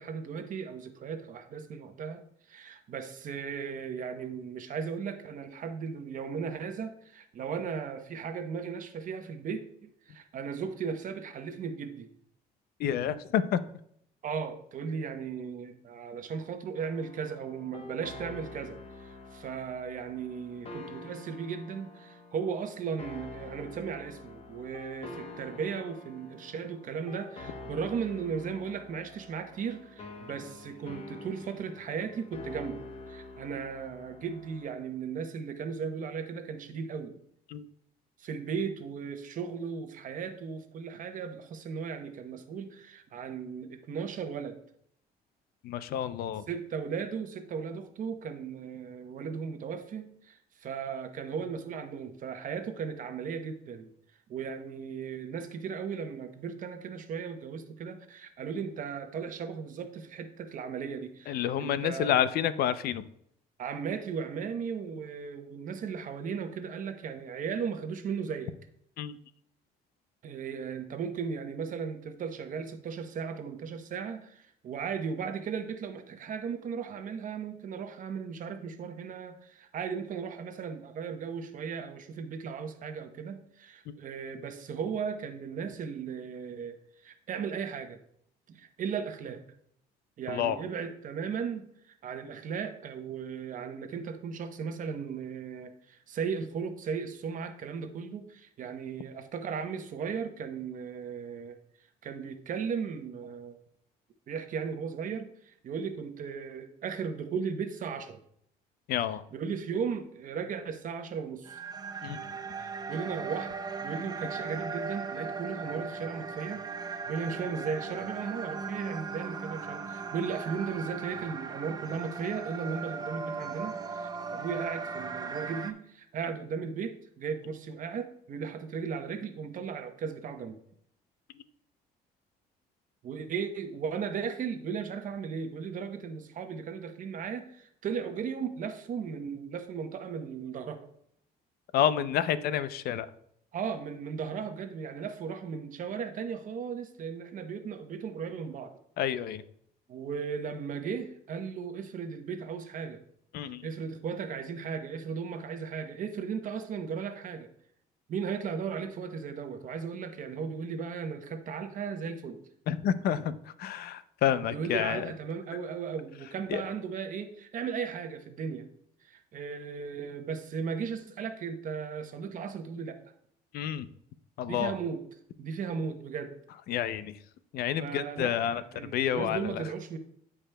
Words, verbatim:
لحد دلوقتي او ذكريات او احداث من وقتها. بس آه، يعني مش عايز اقول لك انا لحد يومنا هذا لو انا في حاجه دماغي ناشفه فيها في البيت، انا زوجتي نفسها بتحلفني بجدي. ياه. اه تقول لي يعني علشان خاطره اعمل كذا او ما- بلاش تعمل كذا. فيعني كنت متاثر بيه جدا. هو اصلا انا متسمي على اسمه، وفي التربيه وفي الارشاد والكلام ده، بالرغم ان أنا زي ما بقول لك ما عشتش معاه كتير، بس كنت طول فتره حياتي كنت جنبه. انا جدي يعني من الناس اللي كانوا زي ما بيقولوا عليها كده، كان شديد قوي في البيت وفي شغله وفي حياته وفي كل حاجه، بالاخص ان هو يعني كان مسؤول عن اتناشر ولد. ما شاء الله. ستة اولاده وستة اولاد اخته، كان آه، والدهم متوفي، فكان هو المسؤول عنهم. فحياته كانت عمليه جدا. ويعني ناس كتير قوي لما كبرت انا كده شويه واتجوزت كده، قالوا لي انت طالع شبهه بالظبط في حته العمليه دي. اللي هم انت الناس اللي عارفينك وعارفينه. عماتي وعمامي و- والناس اللي حوالينا وكده، قال لك يعني عياله ما خدوش منه زيك. مم. إيه، انت ممكن يعني مثلا تفضل شغال ستاشر ساعة تمنتاشر ساعة وعادي، وبعد كده البيت لو محتاج حاجة ممكن اروح اعملها، ممكن اروح اعمل مش عارف مشوار هنا عادي، ممكن اروح مثلا اغير جو شوية او اشوف البيت لو عاوز حاجة او كده. إيه، بس هو كان من الناس اللي اعمل اي حاجة الا الاخلاق. يعني الله. ابعد تماما عن الاخلاق، او عن انك انت تكون شخص مثلا آه، سيء الخلق سيء السمعه الكلام ده كله. يعني افتكر عمي الصغير كان آه، كان بيتكلم آه، بيحكي يعني وهو صغير، يقول لي كنت آه، اخر دخول البيت الساعه عشرة. يا. بيقول لي في يوم راجع الساعه عشرة ونص. مم. بيقول لي انا روحت، بيقول لي وكان شيء غريب جدا، لقيت كل الانوار في الشارع مطفيه. بيقول لي مش فاهم ازاي الشارع بيبقى منور فيه عمدان وكده مش عارف. بيقول لي لا، في اليوم ده بالذات لقيت الانوار كلها مطفيه الا اللمبه اللي قدام البيت عندنا. ابويا قاعد في ال- اللي هو جدي قاعد قدام البيت جايب كرسي وقاعد، بيقول لي حاطط رجل على رجل ومطلع العكاز بتاعه جنبه. وايه وانا داخل بيقول لي مش عارف اعمل ايه. بيقول لي لدرجه ان اصحابي اللي كانوا داخلين معايا طلعوا جريهم لفوا من لفوا المنطقه من ظهرها. اه، من ناحية تانية من الشارع. اه من من ظهرها بجد، يعني لفوا وراحوا من شوارع تانية خالص، لان احنا بيوتنا بيوتهم قريبه من بعض. ايوه ايوه. ولما جه قال له افرض البيت عاوز حاجه، مم. افرض اخواتك عايزين حاجه، افرض امك عايزه حاجه، افرض انت اصلا جرالك حاجه، مين هيطلع يدور عليك في وقت زي دوت؟ وعايز اقول لك يعني هو بيقول لي بقى انا خدت علقه زي الفل. فاهمك بيقول لي علقه يعني. تمام قوي قوي قوي. وكان بقى عنده بقى ايه، اعمل اي حاجه في الدنيا. آه، بس ما جيش اسالك انت صليت العصر تقول لي لا. امم. دي فيها الله. موت، دي فيها موت بجد. يا عيني. يا عيني بجد فلا، على التربية الناس دول وعلى ما الأخ. طلعوش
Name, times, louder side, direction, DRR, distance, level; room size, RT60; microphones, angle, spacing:
voice 1, 0.0-12.1 14.2-32.8 33.1-37.1 38.2-44.6 46.5-53.9 54.3-61.3 61.6-62.5 63.6-68.5 70.2-88.0 88.5-89.4 90.2-91.7 92.0-101.6 102.0-103.6 104.3-108.2 109.3-111.6 112.6-113.5 113.8-116.7 117.1-130.6 133.0-140.9 143.5-148.8 149.9-153.0 153.4-157.5 158.1-162.4 164.5-168.7 169.0-173.0 174.4-175.0 175.4-176.3 177.8-180.0, right 6 dB, 50° right, 8 dB, 0.8 m, -36 dB
voice 2, 12.8-13.6 37.5-37.6 45.6-46.4 61.3-63.0 69.0-69.2 90.3-90.6 108.9-109.2 112.0-112.2 141.7-143.1 149.0-149.4 153.3-153.7 162.7-165.1 166.5-166.6 173.5-173.9 174.4-174.7 176.7-177.2 177.5-179.6, left 10 dB, 65° left, 14 dB, 0.5 m, -29 dB
sound 1, 16.8-34.7, left 2 dB, 35° left, 0.9 m, -47 dB
sound 2, 111.4-125.7, right 5 dB, 25° right, 0.5 m, -38 dB
13.5 x 4.9 x 2.2 m, 0.69 s
cardioid pair, 110°, 17 cm